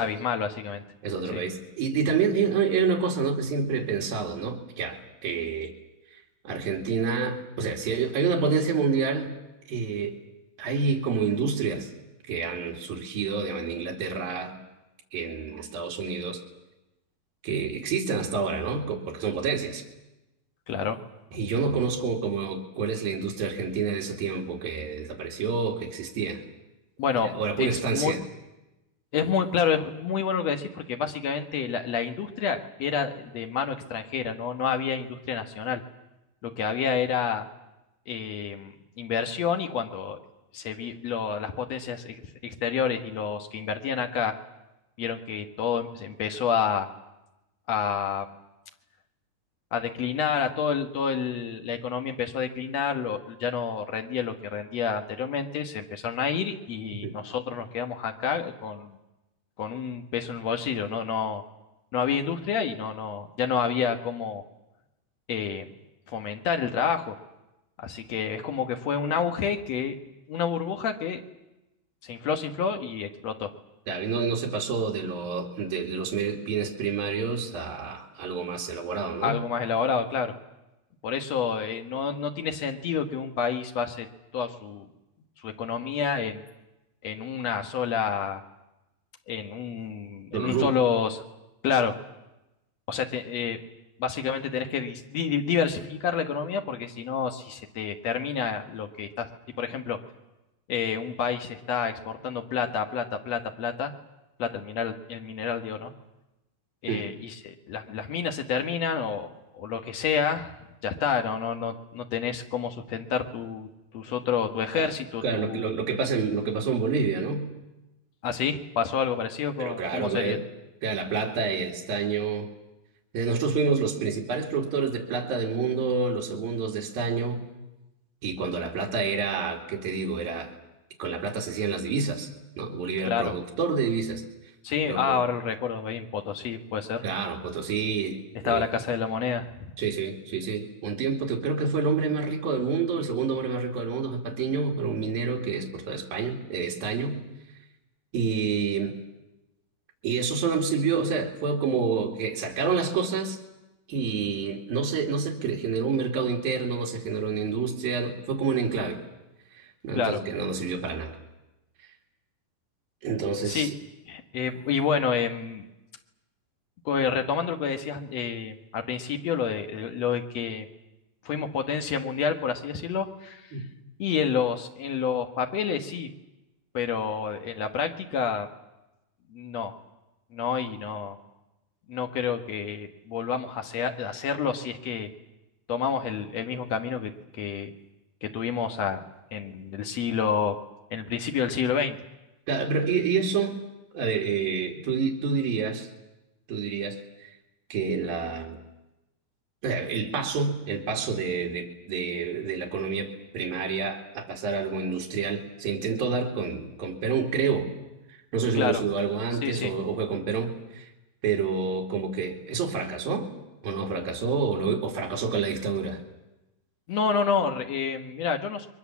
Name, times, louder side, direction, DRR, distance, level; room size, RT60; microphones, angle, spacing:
voice 1, 0.0-0.8 1.3-1.4 20.7-21.0 27.0-28.1 29.1-35.8 36.4-37.5 38.1-40.2 40.5-44.4 45.0-46.9 47.7-48.3 49.7-59.0 59.6-61.4 61.9-64.4 65.3-65.7 66.1-67.2 67.8-70.0 70.3-71.2 72.0-73.5 79.2-80.3 81.0-84.1 84.3-84.9 85.4-86.4 87.0-88.4 89.3-91.2 91.6-91.9 92.9-93.6 94.0-99.3 99.6-100.0 100.7-103.9 104.4-105.9 106.8-110.5 110.8-113.7 113.9-115.7 118.2-120.4 133.0-133.3 134.6-137.0 138.4-139.7 159.9-160.2 163.4-163.7 164.1-165.6 166.9-170.7 171.3-173.6 174.0-176.1 176.7-178.5 179.3-179.7 180.3-181.2 181.9-185.1 185.7-187.1 187.4-187.7 188.2-189.0 189.3-190.6 190.9-192.0 208.5-208.8 209.4-209.7 216.9-218.7, left 7 dB, 55° left, 6 dB, 2.2 m, -29 dB
voice 2, 1.0-5.8 6.5-9.3 9.7-10.2 10.6-11.9 12.3-14.6 15.1-16.4 17.4-19.8 21.3-26.4 27.2-28.2 57.0-57.2 73.9-79.4 90.3-90.7 106.9-107.1 114.8-114.9 115.2-117.5 119.6-120.4 120.8-122.5 123.1-127.5 128.2-130.5 131.0-132.3 132.6-134.2 134.8-135.2 137.0-138.2 138.4-138.7 139.8-147.2 148.1-149.0 150.0-153.4 153.9-159.0 159.6-161.2 163.0-163.7 173.5-173.7 192.5-193.6 193.9-195.9 196.5-197.3 197.7-198.6 199.6-207.7 208.1-210.9 211.2-213.3 213.6-216.0, right 5 dB, 80° right, 0 dB, 4.0 m, -28 dB
29.5 x 22.5 x 7.2 m, 0.97 s
omnidirectional pair, 4.1 m